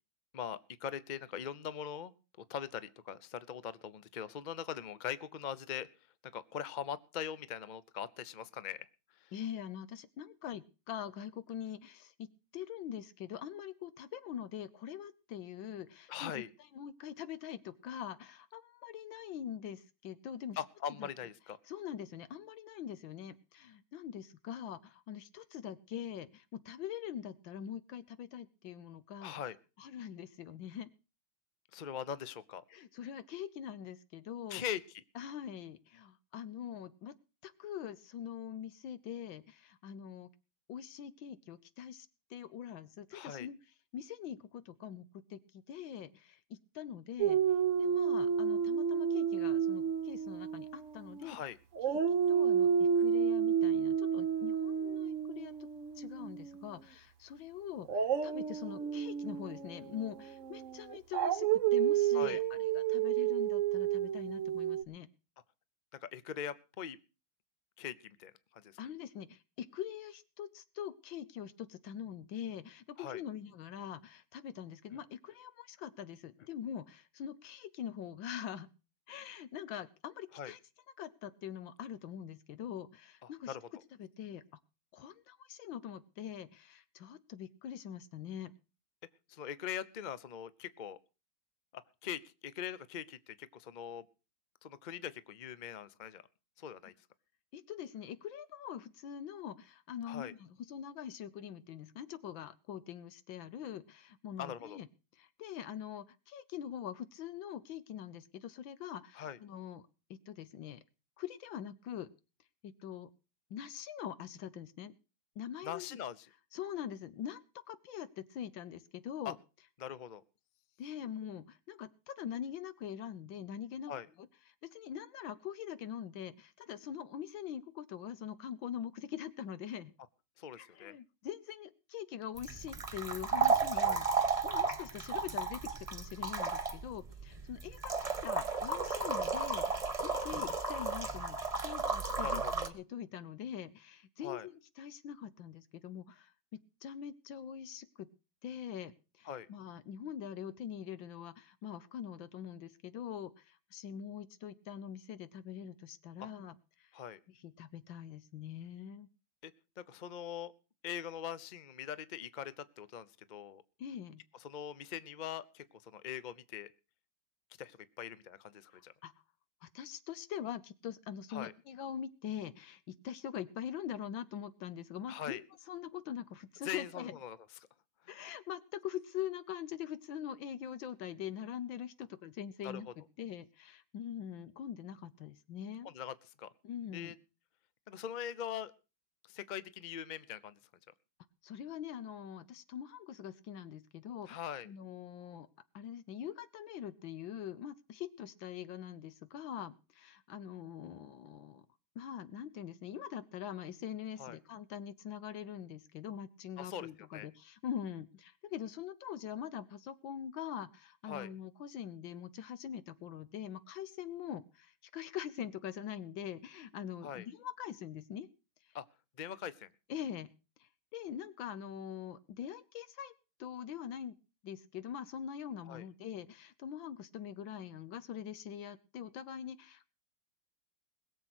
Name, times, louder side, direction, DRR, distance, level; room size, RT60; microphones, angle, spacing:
voice 1, 0.3-2.1 2.5-5.9 6.3-8.8 9.2-9.3 16.1-16.5 20.6-21.6 29.2-29.6 31.7-32.6 34.5-35.0 43.1-43.5 51.2-51.6 62.1-62.4 66.0-67.0 67.8-68.8 73.0-73.2 80.3-80.5 83.2-83.6 89.3-91.0 91.7-94.1 94.6-96.2 96.6-96.9 100.0-100.3 104.4-104.8 109.2-109.4 115.6-116.3 119.2-119.3 119.8-120.2 123.9-124.1 130.4-130.9 133.7-134.0 142.2-142.5 144.2-144.5 149.3-149.5 156.2-156.3 156.9-157.2 159.4-160.5 160.8-163.6 164.3-166.7 167.6-168.9 171.3-171.5 175.1-175.4 176.6-177.4 178.0-178.2 182.6-182.8 185.8-186.5 186.9-187.2 187.9-188.7 189.2-190.6 194.3-194.7 204.2-204.4 206.6-207.3 211.1-211.3 217.0-217.3 218.7-218.8 219.2-219.7 225.7-225.8, left 9 dB, 65° left, 16 dB, 0.4 m, -42 dB
voice 2, 9.3-16.4 16.7-20.6 21.0-21.1 21.7-29.3 29.8-30.9 32.7-34.6 35.1-37.1 37.4-40.3 40.7-43.6 43.9-47.4 47.8-51.4 51.9-52.0 52.3-55.5 56.0-62.4 62.7-65.1 68.8-78.7 79.1-80.6 81.0-83.5 84.0-84.4 84.9-88.5 97.5-104.9 105.2-109.8 110.1-110.8 111.2-112.1 112.6-113.1 113.5-114.9 115.4-116.0 116.5-117.4 117.7-119.4 120.8-123.9 124.6-129.9 130.6-141.4 141.6-146.3 146.8-148.1 148.4-156.6 157.4-159.1 163.8-164.2 168.7-169.1 169.6-175.4 175.7-177.1 178.1-185.9 186.6-187.1 191.4-194.4 194.6-195.5 195.7-201.6 201.9-218.3 219.9-220.3 220.9-223.1 223.4-224.2 224.4-229.9, left 9 dB, 85° left, 14 dB, 1.7 m, -43 dB
Dog, 47.2-51.4 51.7-56.7 57.8-64.8, right 8 dB, 55° right, 1.0 m, -31 dB
sound 1, 132.4-142.7, right 4 dB, 25° right, 1.2 m, -33 dB
21.0 x 7.3 x 6.1 m, 0.33 s
omnidirectional pair, 2.0 m